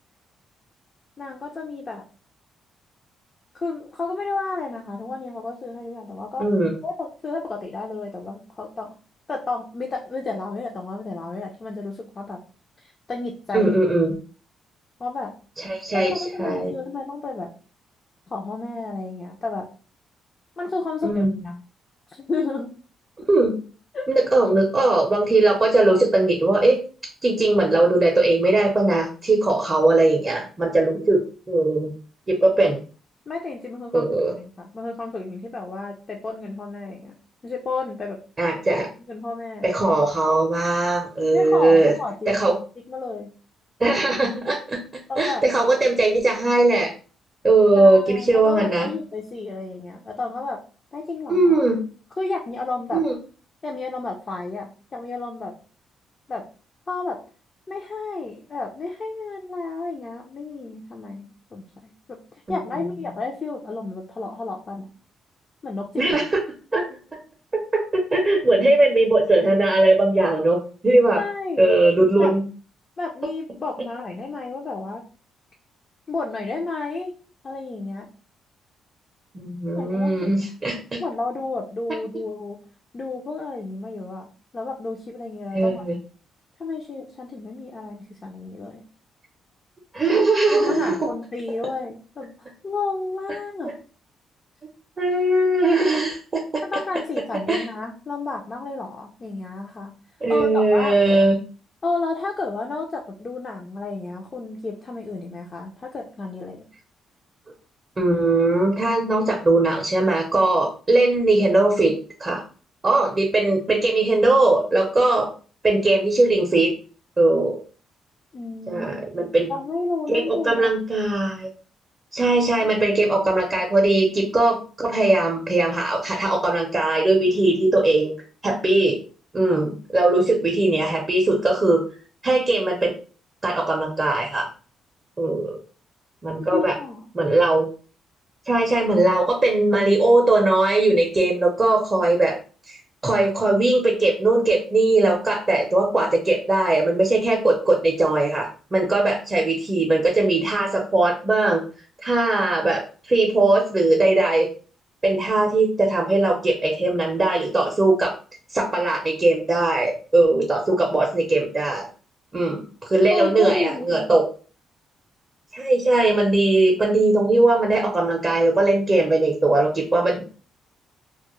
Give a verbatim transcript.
นางก็จะมีแบบ คือเขาก็ไม่ได้ว่าอะไรนะคะ ทุกวันนี้เขาก็ซื้อให้ทุกอย่าง แต่ว่าก็ ก็ ซื้อให้ปกติได้เลย แต่ว่าเขาต้อง แต่ตอง มีแต่ มีแต่เรานี่แหละ ตองว่ามีแต่เรานี่แหละ ที่มันจะรู้สึกว่าแบบตังหงิดใจ อืม ๆ ๆ ว่าแบบ ใชเออ ทำไมต้อง่ ไปซื้อ ๆ ทำไมต้องไปแบบ ขอพ่อแม่ อะไรอย่างเงี้ย แต่แบบ มันคือความอืสุขอย่างหนึ่งม นะ อืม นึกออก นึกออก บางทีเราก็จะรู้สึกตังหงิดว่า เอ๊ะ จริง ๆ เหมือนเราดูแลตัวเองไม่ได้เปล่านะ ที่ขอเขา อะไรอย่างเงี้ย มันจะรู้สึก เออ กิ๊บก็เป็น ไม่ แต่จริง ๆ มันคือเความสุขอย่างหออ นึ่งค่ะ มันคือความสุขอย่างหนึ่งที่แบบว่าไปปล้นเงินพ่อแม่ อย่างเงี้ย ไม่ใช่ปล้น ไปแบบ อาจจะ เงินพ่อแม่ ไปขอเขาบ้าง เออ ไม่ขอ ไม่ขอจแรติ่เขา ติ๊กมาเลย ต้องแบแบ ต่เขาก็เต็มใจที่จะให้แหละ เอใช่ อ กิ๊บเชื่เขอาตง้องั้นนแบบว่า ะ หยิบไปสิ อะไรอย่างเงี้ย แล้วตองก็แบบ ได้จริงเหรอ? อืม คืออยากมีอารมณ์แบอืบ ม อยากมีอารมณ์แบบไฟต์อะ อยากมีอารมณ์แบบ แบบพ่อแบบ "ไม่ให้ แบบไม่ให้เงินแล้ว" อย่างเงี้ย ไม่มี ทำไม สงสัย แบบอือยากได้ มี อยากได้ฟีลแบบอารมณ์แบบทะเลาะ ๆ กันอะ เหมือนนกจิต เหมือนให้มันมีบทสนทนาอะไรบางอย่างเนาะ ที่แบใช่ บ เออ ลแบุน บ ๆ แบบมีบอกมาหน่อยได้ไหมว่าแบบว่า บ่นหน่อยได้ไหม อะไรอย่างเงี้ย อืเหมือนเรา ม เหมือนเราดูแบบ ดู ดู ดูพวกอะไรอย่างงี้มาเยอะอะ แล้วแบบดูคลิป อะไรอย่างเงี้ย แลเ้วต้องแบบ ออ ทำไมชีวิตฉันถึงไม่มีอะไรในสื่อสารอย่างงี้เลย โดนทหารคนตีด้วย แบบงงมากอะ ถ้าต้องการสีสันเองนะ ลำบากมากเลยเหรอ อย่างเงี้ยค่ะ เเออ แต่ว่า ออ เออ แล้วถ้าเกิดว่านอกจากแบบดูหนัง อะไรอย่างเงี้ย คุณกิฟต์ทำอย่างอื่นอีกไหมคะ? ถ้าเกิดงานอดิเรก อืม ถ้านอกจากดูหนังใช่ไหม ก็เล่น Nintendo Switch ค่ะ อ๋อ นี่เป็น เป็นเกม Nintendo แล้วก็เป็นเกมที่ชื่อ Ring Fit เออ อืม ใช่ มันเป็นเราไม่รู้เกเรื่อมออกกงนี้เำลย ังกาย ใช่ ๆ มันเป็นเกมออกกำลังกาย พอดีกิ๊บก็ ก็พยายาม พยายามหา หาทางออกกำลังกายด้วยวิธีที่ตัวเองแฮปปี อืม เรารู้สึกวิธีเนี้ยแฮปปีสุด ก็คือให้เกมมันเป็นการออกกำลังกายค่ะ เออ มันกจ็แบบริงเหรอ? เหมือนเรา ใช่ ๆ เหมือนเราก็เป็น Mario ตัวน้อยอยู่ในเกม แล้วก็คอยแบบ คอย คอยวิ่งไปเก็บนู่นเก็บนี่ แล้วกะ แต่ว่ากว่าจะเก็บได้อะ มันไม่ใช่แค่กด ๆ ในจอยค่ะ มันก็แบบใช้วิธี มันก็จะมีท่า squat บ้าง ท่าแบบ T-pose หรือใด ๆ เป็นท่าที่จะทำให้เราเก็บไอเทมนั้นได้ หรือต่อสู้กับสัตว์ประหลาดในเกมได้ เออ ต่อสู้กับบอสในเกมได้ อืม คือเเล่นแล้วเหนออ ก็่อยดอะ ีเหงื่อตก ใช่ ๆ มันดี มันดีตรงที่ว่ามันได้ออกกำลังกาย แล้วก็เล่นเกมไปในตัว เราคิดว่ามัน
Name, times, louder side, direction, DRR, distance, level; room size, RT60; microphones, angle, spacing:
voice 1, 1.2-2.0 3.5-6.5 6.8-8.9 9.3-12.4 12.8-13.8 15.0-15.3 15.9-17.5 18.3-19.7 20.6-21.3 22.1-22.7 23.9-24.0 25.9-26.1 33.3-37.2 37.4-38.2 39.1-39.7 41.3-42.3 42.9-43.3 45.1-45.4 47.8-50.6 50.9-51.6 52.2-53.0 53.6-55.5 56.3-56.4 56.9-57.2 57.7-62.2 62.5-64.9 65.6-66.2 71.2-71.7 72.2-72.3 73.0-75.0 76.1-77.1 77.4-78.1 79.7-80.3 81.0-82.6 82.9-85.8 86.6-88.8 90.5-93.7 96.7-100.0 100.3-100.9 101.8-106.7 118.3-120.7 122.6-122.7 136.4-137.1 163.1-164.1, left 3 dB, 35° left, 0 dB, 0.4 m, -31 dB
voice 2, 6.4-6.7 13.5-14.1 15.6-16.7 21.0-21.4 23.3-23.5 24.1-26.8 27.2-31.2 31.5-31.9 32.3-32.8 33.9-34.3 38.4-38.9 39.6-41.9 42.3-42.6 43.8-44.8 45.2-46.9 47.4-48.9 51.3-51.8 52.9-53.1 62.5-62.8 66.0-66.4 66.7-66.8 67.5-70.6 70.8-71.2 71.6-72.4 79.3-81.0 85.5-86.0 89.9-90.9 95.0-96.6 97.5-97.7 100.2-101.4 108.0-112.4 112.8-115.3 115.6-116.7 117.2-117.6 118.7-119.5 120.1-121.5 122.1-128.1 128.4-129.0 129.3-131.8 132.2-132.9 133.4-134.5 135.2-135.6 136.2-136.7 137.1-137.7 138.5-142.4 142.7-142.8 143.0-151.6 152.0-152.8 153.1-154.5 155.0-158.1 158.5-161.9 162.3-164.3 165.5-170.3, right 2 dB, 30° right, 1 dB, 0.5 m, -19 dB
2.2 x 2.0 x 2.9 m, 0.38 s
cardioid pair, 90°, 0 cm